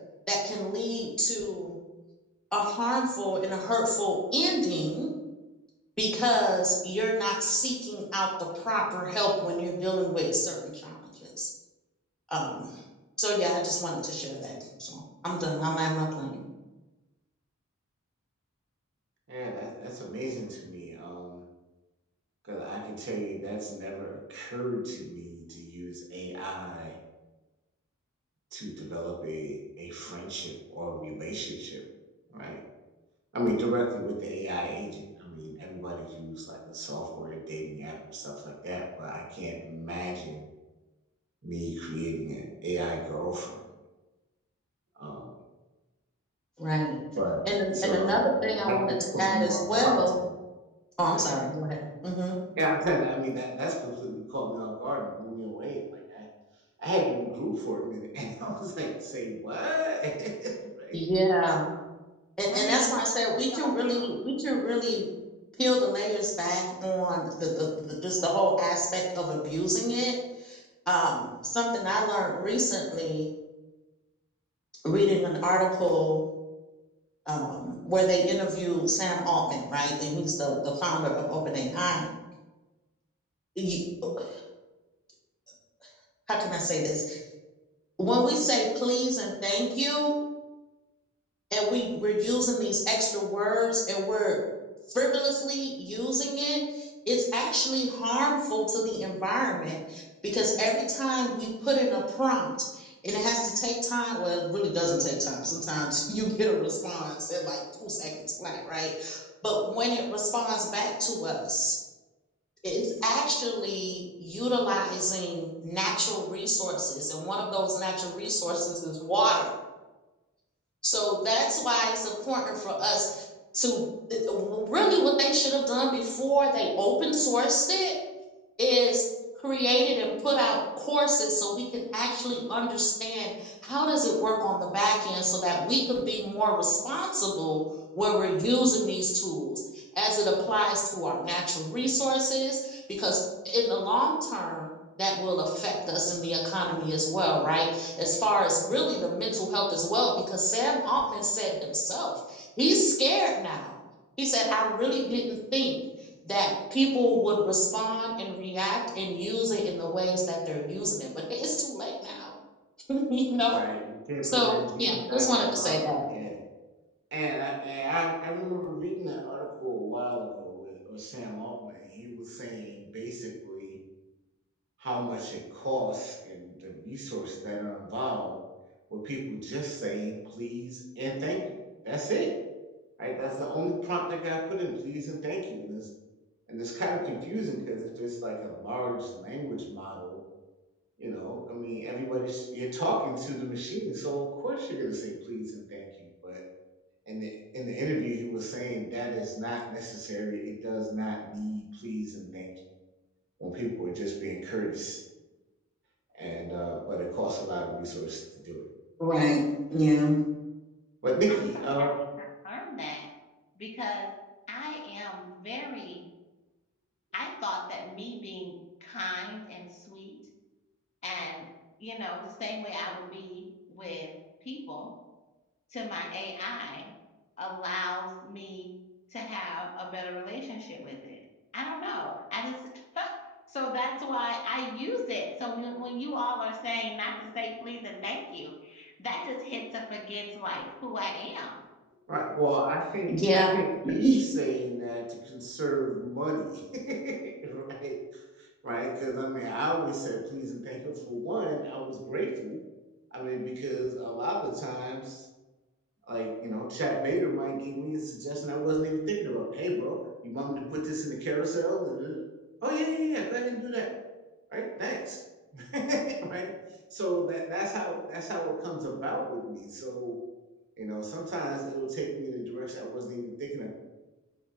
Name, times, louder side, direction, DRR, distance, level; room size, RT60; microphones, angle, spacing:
voice 1, 0.3-1.8 2.5-5.1 6.0-8.3 8.5-11.5 12.3-12.8 13.2-16.4 46.6-47.0 47.5-50.1 51.0-52.4 60.9-61.7 62.4-65.1 65.6-73.3 74.8-76.2 77.3-82.1 83.6-83.8 84.2-84.4 86.3-87.2 88.0-90.1 91.5-94.4 94.9-111.8 112.6-119.5 120.8-123.2 123.5-123.8 124.1-127.9 128.6-129.0 129.4-137.6 137.9-143.2 143.4-144.7 145.0-153.8 154.2-162.3 162.9-163.6 164.3-166.0 209.0-210.2 243.1-243.6 244.0-244.2, equal, 5° left, -4 dB, 0.7 m, -27 dB
voice 2, 19.3-21.4 22.4-27.0 28.5-31.8 32.3-32.6 33.3-40.4 41.4-43.6 45.0-45.3 47.1-47.4 47.7-50.0 51.1-51.3 52.6-56.3 56.8-61.0 61.5-61.8 163.5-165.8 166.1-166.4 167.1-173.8 174.8-178.4 178.9-181.5 181.8-182.3 183.0-185.9 186.5-190.2 191.0-196.4 197.1-202.5 203.4-205.0 206.1-208.6 211.0-212.0 242.1-252.6 253.1-255.3 256.1-262.2 262.6-263.9 264.5-265.2 265.5-266.5 266.9-270.2 270.8-273.7, right 1 dB, 55° right, 0 dB, 0.7 m, -33 dB
voice 3, 62.5-62.9 63.5-64.1 211.3-211.9 212.4-213.1 213.6-214.1 214.5-216.0 217.1-220.2 221.0-221.5 221.8-224.1 224.5-224.9 225.7-226.9 227.4-228.7 229.1-231.2 231.5-233.2 233.5-241.5, left 2 dB, 30° left, 1 dB, 0.4 m, -36 dB
4.8 x 2.5 x 2.3 m, 1.1 s
head